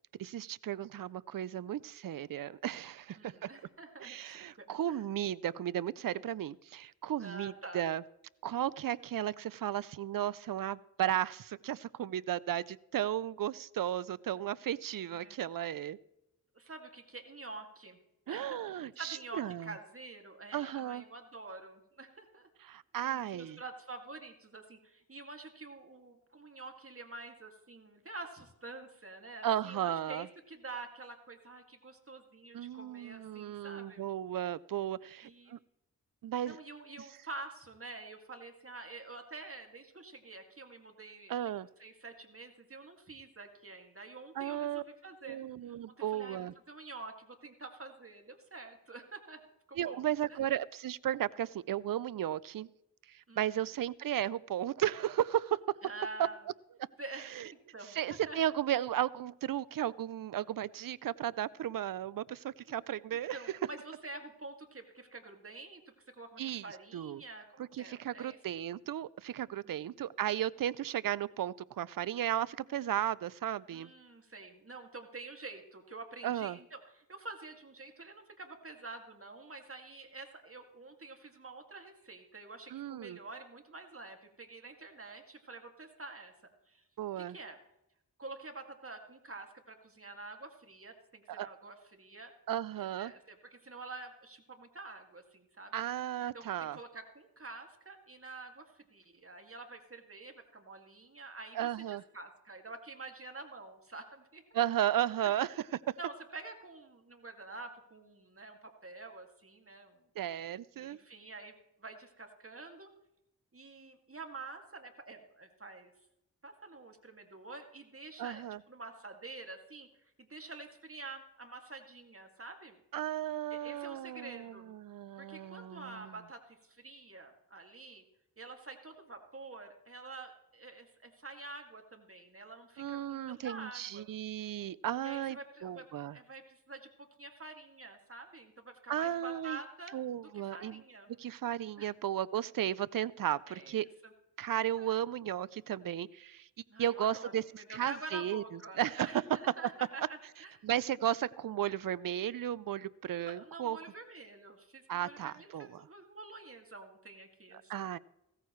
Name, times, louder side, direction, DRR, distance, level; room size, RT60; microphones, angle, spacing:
voice 1, 0.2-3.5 4.0-8.0 8.4-16.0 18.3-19.7 20.5-21.0 22.7-23.6 29.4-30.3 32.5-35.6 36.2-36.6 41.3-41.7 44.4-44.8 45.2-46.5 49.8-52.7 53.1-55.6 57.3-57.5 57.9-63.4 66.4-66.6 66.9-67.2 67.7-73.9 76.2-76.6 82.7-83.2 87.0-87.4 91.3-91.5 92.5-93.1 95.7-96.8 101.5-102.0 104.5-105.8 110.2-111.0 118.2-118.6 122.9-126.1 132.8-136.2 138.9-139.6 139.9-140.8 141.2-143.9 144.4-146.5 146.8-147.4 147.7-148.4 148.8-149.2 150.6-153.8 154.9-155.8 157.7-158.0, right 11 dB, 75° right, 20 dB, 0.5 m, -34 dB
voice 2, 3.2-5.1 7.2-7.8 15.1-15.4 16.5-18.0 18.3-22.5 23.0-34.1 35.2-35.6 36.4-49.4 49.7-50.4 53.3-53.4 55.8-56.4 57.0-58.5 62.7-62.8 63.3-68.4 69.6-69.9 73.7-86.3 86.7-86.8 87.2-87.6 88.2-92.3 92.8-95.8 96.3-104.4 105.2-105.3 106.0-110.0 110.8-112.9 113.5-115.9 116.4-122.8 123.5-124.7 125.2-128.1 128.4-134.1 135.0-141.1 141.8-141.9 143.5-143.9 144.8-145.0 146.7-150.7 153.3-157.9, right 3 dB, 40° right, 4 dB, 2.3 m, -48 dB
16.5 x 14.0 x 3.2 m, 0.87 s
cardioid pair, 45°, 34 cm